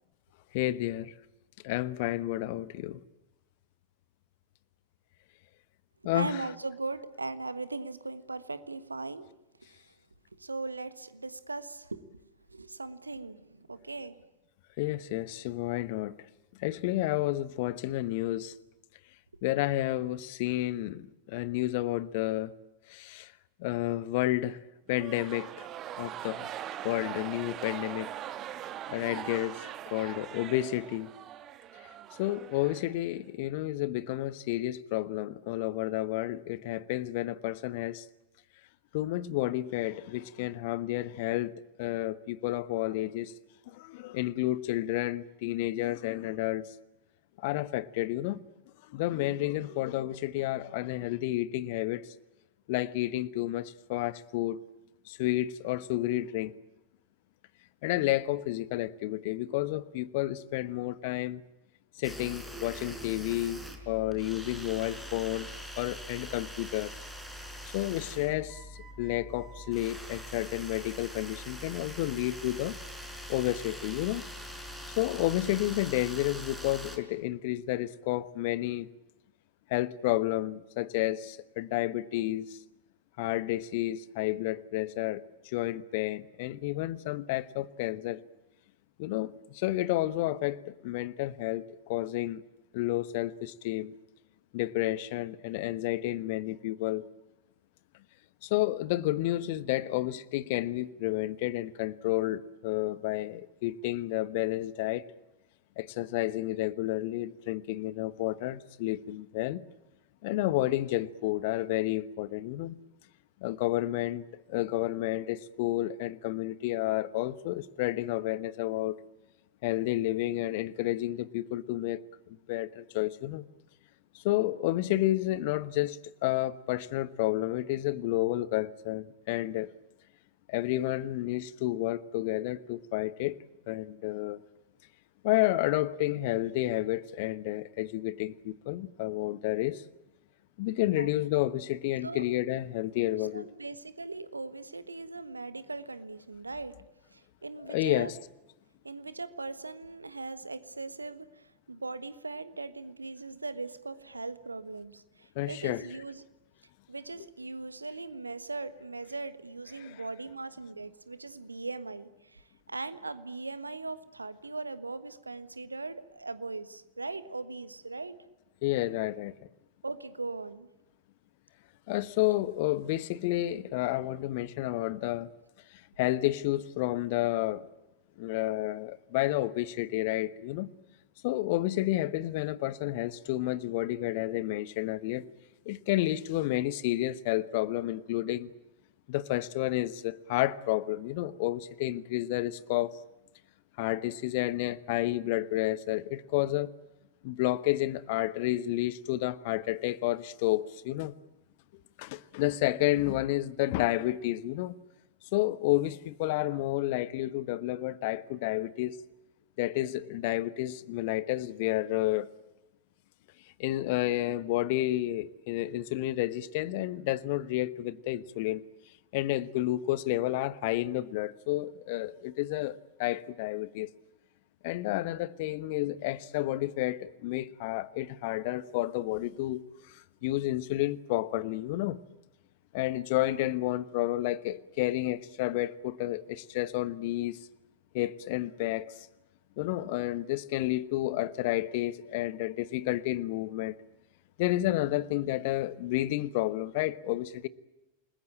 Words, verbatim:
Hey there, I'm fine. What about you? I'm Uh, also good and everything is going perfectly fine. So let's discuss something. Okay. yes, yes, why not? Actually, I was watching a news where I have seen a news about the uh, world pandemic of the world, the new pandemic, right there is called obesity. So obesity, you know, is a become a serious problem all over the world. It happens when a person has too much body fat, which can harm their health. Uh, people of all ages, include children, teenagers, and adults, are affected. You know, the main reason for the obesity are unhealthy eating habits, like eating too much fast food, sweets, or sugary drink, and a lack of physical activity because of people spend more time sitting, watching T V, or using mobile phones or and computers. So stress, lack of sleep, and certain medical condition can also lead to the obesity. You know, so obesity is a dangerous because it increases the risk of many health problems such as diabetes, heart disease, high blood pressure, joint pain, and even some types of cancer. You know, so it also affect mental health, causing low self-esteem, depression, and anxiety in many people. So the good news is that obesity can be prevented and controlled uh, by eating the balanced diet, exercising regularly, drinking enough water, sleeping well, and avoiding junk food are very important. You know, uh, government, uh, government, school, and community are also spreading awareness about healthy living and encouraging the people to make better choice. You know, so obesity is not just a personal problem, it is a global concern, and everyone needs to work together to fight it. And uh, by adopting healthy habits and uh, educating people about the risk, we can reduce the obesity and create a healthier So world. basically obesity is a medical condition, right? In Uh, which a yes, in which a person has excessive body fat that increases the risk of health problems. uh, It is sure. used which is usually measured measured using body mass index, which is B M I, and a B M I of thirty or above is considered obese, right? Obese, right? Yeah, right, right, right. Okay, go on. Uh, so uh, basically, uh, I want to mention about the health issues from the uh, by the obesity, right? You know, so obesity happens when a person has too much body fat, as I mentioned earlier. It can lead to a many serious health problem, including the first one is heart problem. You know, obesity increase the risk of heart disease and a high blood pressure. It causes a blockage in arteries, leads to the heart attack or strokes. You know, the second one is the diabetes, you know. So obese people are more likely to develop a type two diabetes, that is diabetes mellitus, where uh, in uh, body uh, insulin resistance and does not react with the insulin, and uh, glucose level are high in the blood. So uh, it is a type two diabetes. And another thing is extra body fat make ha- it harder for the body to use insulin properly, you know. And joint and bone problem like carrying extra weight put a stress on knees, hips, and backs, you know, and this can lead to arthritis and uh, difficulty in movement. There is another thing that a breathing problem, right? Obesity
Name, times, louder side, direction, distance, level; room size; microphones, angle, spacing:
voice 1, 0.5-1.1 1.6-3.0 6.0-6.5 14.8-16.3 16.6-18.5 19.4-22.5 22.9-23.3 23.6-24.6 24.9-25.7 26.0-26.5 26.8-28.1 28.9-31.1 32.2-38.1 38.9-43.3 43.7-46.7 47.4-48.4 48.9-52.1 52.7-54.6 55.1-56.5 57.8-61.4 62.0-65.5 65.8-66.9 67.7-68.6 69.0-72.8 73.3-74.2 75.0-78.9 79.7-82.6 83.2-88.2 89.0-92.4 92.7-93.9 94.5-97.1 98.4-105.1 105.8-109.6 110.2-112.8 113.4-119.0 119.6-122.0 122.3-123.4 124.1-129.7 130.5-134.4 135.2-139.8 140.6-143.5 147.6-148.2 155.3-155.8 159.8-160.0 168.6-169.3 171.9-175.3 175.7-177.7 178.2-180.7 181.2-185.3 185.6-188.5 189.1-193.0 193.8-196.7 197.2-201.1 202.0-204.7 205.3-209.0 209.6-212.3 213.6-218.6 219.1-223.9 224.6-232.0 232.7-237.4 237.9-239.1 239.6-243.8 244.4-247.5, left 16 dB, 50° left, 1.0 m, -30 dB
voice 2, 6.1-9.3 9.6-9.8 10.4-12.0 12.5-14.1 141.0-141.1 142.0-142.2 143.3-146.7 147.1-148.1 148.8-156.2 156.9-162.4 162.7-168.2 169.8-170.7, right 3 dB, 80° right, 1.4 m, -39 dB
sound 1, 24.9-33.3, right 11 dB, 30° right, 1.6 m, -41 dB
electric toothbrush, 62.0-77.0, equal, ahead, 4.7 m, -43 dB
28.5 x 20.5 x 8.9 m
figure-of-eight pair, 90°, 0 cm